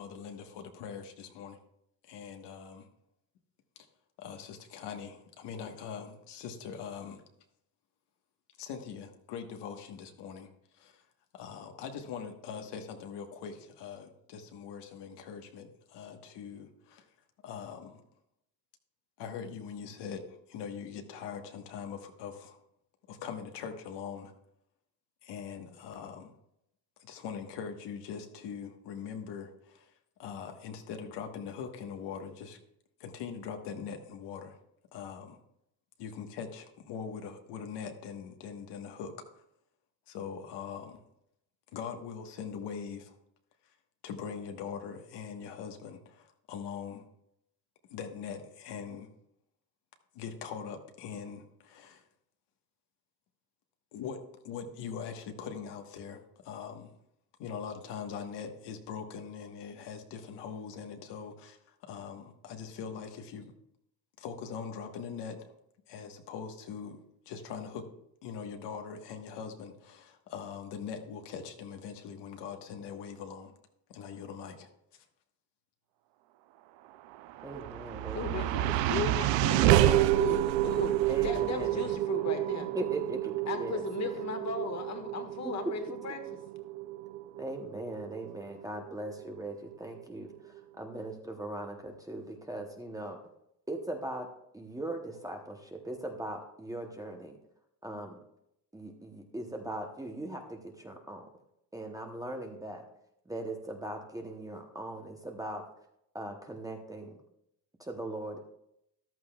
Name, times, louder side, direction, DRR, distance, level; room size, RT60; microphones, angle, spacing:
voice 1, 0.0-1.6 2.0-2.9 4.2-7.2 8.6-11.0 11.3-17.1 17.4-18.0 19.2-22.6 23.1-24.3 25.2-26.3 27.0-29.9 30.2-32.6 33.0-34.6 34.9-35.4 36.0-39.4 40.1-41.0 41.7-43.1 43.6-43.7 44.0-47.1 47.9-49.1 50.1-52.0 53.9-54.2 54.4-56.9 57.4-63.5 64.2-65.5 65.9-67.9 68.2-73.5 73.9-74.7, left 6 dB, 70° left, 4 dB, 1.4 m, -42 dB
sound 1, 77.1-89.5, right 14 dB, 85° right, 0.6 m, -29 dB
voice 2, 77.4-78.3 79.5-80.0 81.1-81.9 82.7-83.8 85.4-85.5 87.4-93.2 93.7-97.4 97.8-98.2 98.7-101.2 101.7-102.8 103.3-105.7 106.1-107.2 107.8-108.4, right 1 dB, 10° right, 2 dB, 0.9 m, -39 dB
voice 3, 78.1-82.7 83.4-86.4, left 5 dB, 40° left, 5 dB, 1.7 m, -37 dB
14.0 x 12.0 x 2.3 m, 0.78 s
cardioid pair, 145°, 43 cm